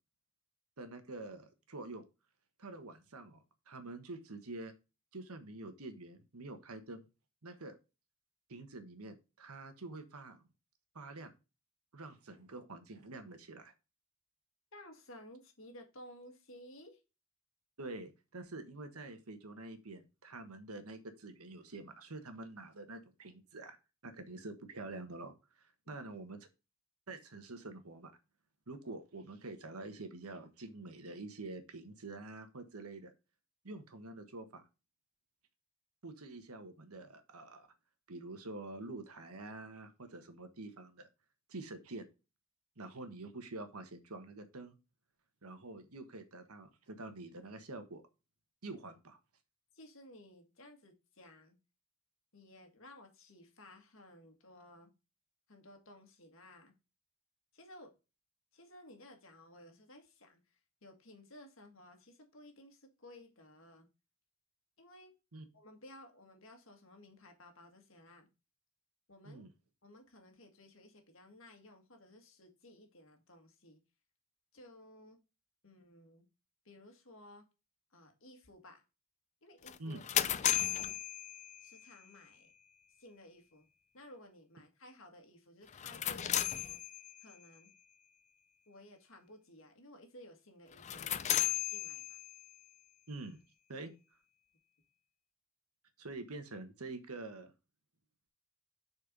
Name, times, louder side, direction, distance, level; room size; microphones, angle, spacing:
voice 1, 0.8-2.0 2.6-4.7 5.1-7.0 7.4-7.8 8.5-10.4 10.9-11.3 11.9-13.7 17.8-23.8 24.0-26.5 27.1-28.1 28.7-33.1 33.6-34.6 36.0-37.7 38.1-41.1 41.5-42.1 42.8-44.8 45.4-48.0 48.6-49.2 65.3-65.4 69.2-69.5 79.8-80.0 93.1-93.4 93.7-93.9 96.0-97.5, right 2 dB, 90° right, 1.3 m, -47 dB
voice 2, 14.7-17.0 25.9-26.0 49.7-51.6 52.3-54.9 55.5-56.7 57.5-57.9 58.5-63.9 64.8-65.1 65.5-68.3 69.1-69.5 69.8-73.8 74.5-75.2 75.6-76.2 76.7-77.4 77.9-78.8 79.4-80.7 81.6-82.5 83.0-83.7 83.9-86.8 87.2-87.7 88.7-91.2 91.4-92.2, left 1 dB, 60° left, 1.8 m, -56 dB
sound 1, 79.7-81.9 85.7-87.4 90.7-92.5, left 11 dB, 30° left, 0.4 m, -35 dB
6.7 x 4.5 x 5.3 m
head